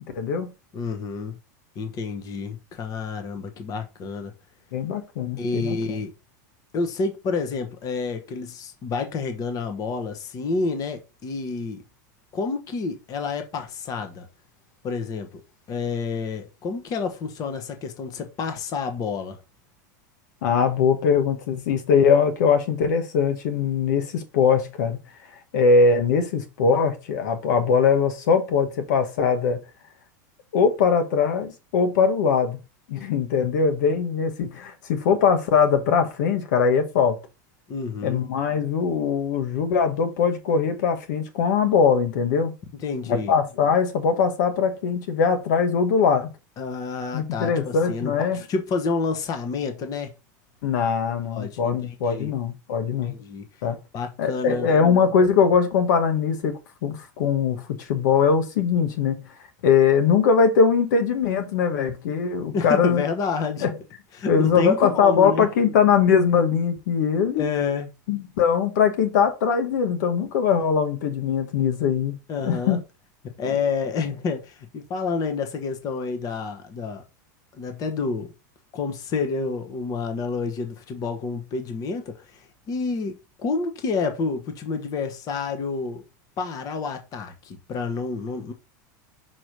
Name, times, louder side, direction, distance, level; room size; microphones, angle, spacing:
voice 1, 0.1-0.5 4.7-6.0 20.4-25.0 25.5-29.6 30.5-32.6 32.9-37.2 38.0-42.5 43.1-46.3 47.1-48.4 50.6-53.1 53.6-53.8 54.2-59.2 59.6-63.0 63.6-63.7 64.3-67.4 68.1-72.1 72.4-72.8, left 6 dB, 75° left, 1.3 m, -21 dB
voice 2, 0.7-1.4 1.7-4.3 5.4-6.1 6.7-11.8 12.3-14.3 14.8-15.4 15.7-19.4 37.7-38.2 42.8-43.3 46.6-50.1 51.1-52.3 53.0-53.5 53.9-54.7 62.5-63.7 64.1-65.5 67.4-67.9 72.3-72.8 73.2-77.0 77.6-78.3 78.7-86.0 86.4-88.5, left 4 dB, 40° left, 1.1 m, -29 dB
6.0 x 3.1 x 5.1 m
supercardioid pair, 115°, 10 cm